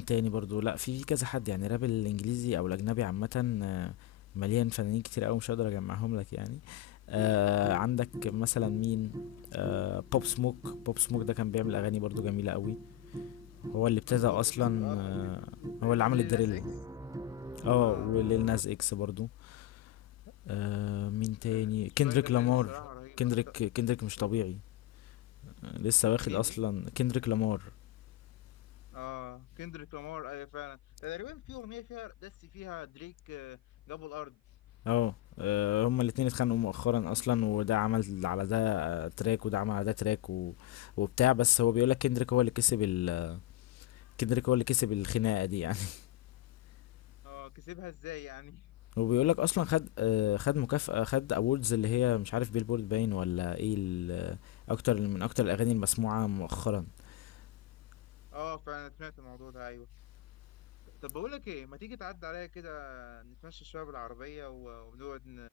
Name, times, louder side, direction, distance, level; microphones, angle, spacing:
voice 1, 0.0-3.9 4.3-9.1 9.5-12.8 13.7-15.4 15.8-16.6 17.6-19.9 20.5-22.7 23.2-24.6 25.4-27.7 34.9-43.4 43.7-46.0 49.0-57.4, left 14 dB, 60° left, 0.5 m, -30 dB
sound 1, 7.2-18.6, right 2 dB, 10° right, 2.0 m, -43 dB
voice 2, 13.9-15.3 15.6-16.6 17.8-18.1 21.4-23.5 24.2-24.3 26.2-26.5 28.9-33.6 33.9-34.4 47.2-48.6 58.3-59.9 60.9-65.5, left 17 dB, 85° left, 0.8 m, -44 dB
cardioid pair, 90°, 30 cm